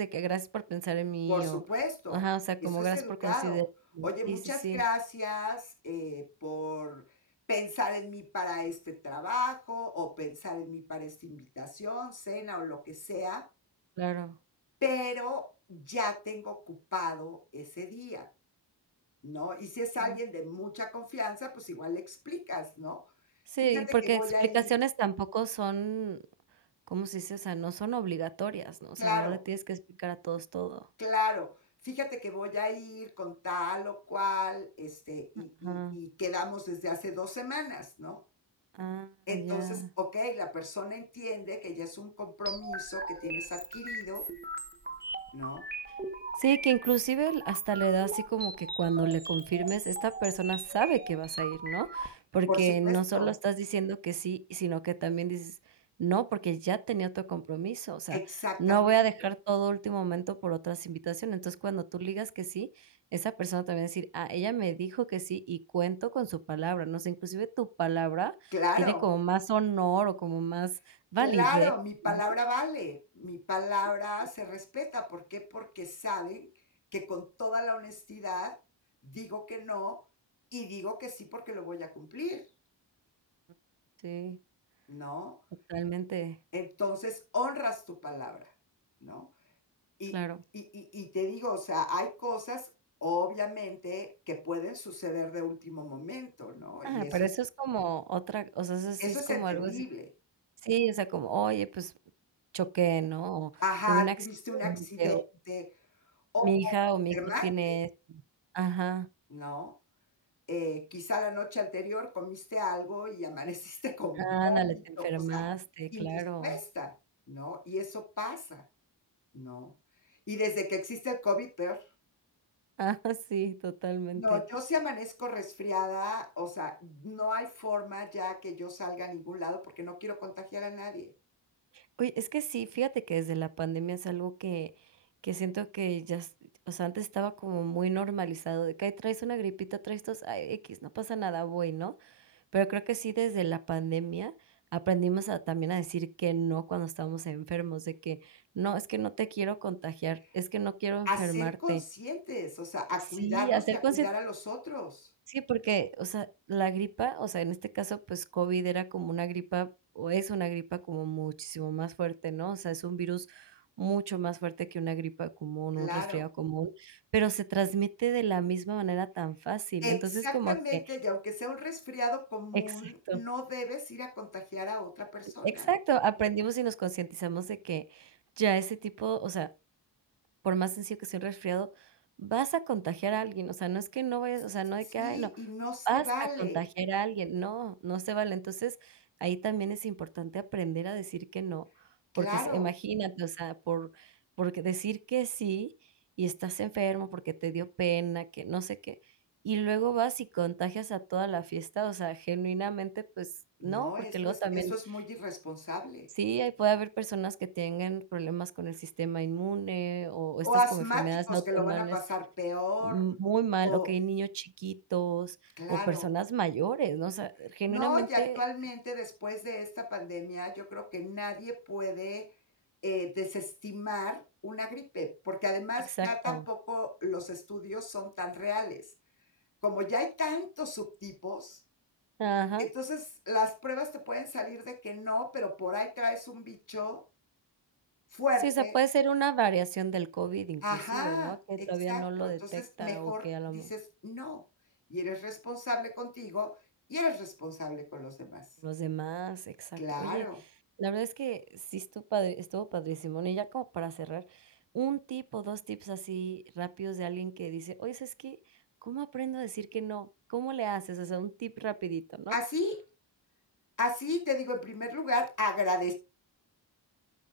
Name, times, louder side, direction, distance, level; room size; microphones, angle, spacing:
voice 1, 0.0-1.6 2.1-3.7 3.9-4.8 14.0-14.3 20.0-20.2 23.5-26.2 26.9-30.8 35.4-36.0 38.8-39.9 46.4-55.5 56.0-58.2 58.6-71.7 72.0-72.3 84.0-84.4 85.7-86.4 90.1-90.4 96.8-99.8 100.6-101.9 102.5-103.5 103.9-104.2 104.5-105.2 106.4-107.2 107.4-107.9 108.5-109.1 114.2-114.7 115.0-116.6 122.8-124.4 132.0-134.7 135.2-136.3 136.7-142.1 142.5-144.3 144.7-151.8 153.2-154.1 155.3-159.7 160.0-170.8 172.5-173.2 175.4-178.1 178.4-179.5 180.4-181.7 182.2-185.3 185.9-191.6 192.2-194.1 194.4-195.7 196.2-198.9 199.4-203.3 203.6-204.7 206.2-212.0 212.8-215.4 215.7-218.4 226.0-226.4 232.2-232.7 238.4-243.6 248.6-250.3 250.8-251.4 251.7-251.9 252.1-254.4 254.7-258.4 258.8-262.4, right 9 dB, 70° right, 0.6 m, -31 dB
voice 2, 1.3-2.2 2.6-3.6 4.0-7.0 7.5-13.4 14.8-18.3 19.2-23.0 23.6-24.7 29.0-29.4 31.0-31.5 31.8-38.2 39.3-44.2 45.3-45.6 52.5-53.3 58.1-59.0 68.5-69.0 71.2-76.5 76.9-78.5 79.0-80.0 80.5-82.4 84.9-85.3 86.5-88.4 89.0-89.3 90.0-90.1 90.5-92.6 93.0-97.3 99.0-100.1 103.6-105.2 105.5-105.6 106.3-106.7 107.1-107.8 109.3-109.7 110.5-115.0 115.3-115.4 115.9-116.9 117.3-118.6 119.3-119.7 120.3-121.8 124.2-131.1 151.1-153.6 153.9-155.1 165.8-166.2 169.8-175.7 185.0-186.6 192.1-192.7 203.6-206.1 210.4-213.0 213.6-213.9 215.6-216.1 217.7-222.3 222.8-228.8 229.6-231.6 232.6-237.0 238.1-238.7 240.6-244.4 244.9-246.5 246.9-248.4 249.8-250.4 262.3-262.8 263.8-265.9, left 2 dB, 45° left, 2.5 m, -34 dB
sound 1, 42.5-52.1, right 2 dB, 20° right, 1.2 m, -38 dB
12.0 x 8.9 x 2.5 m
wide cardioid pair, 75°, 43 cm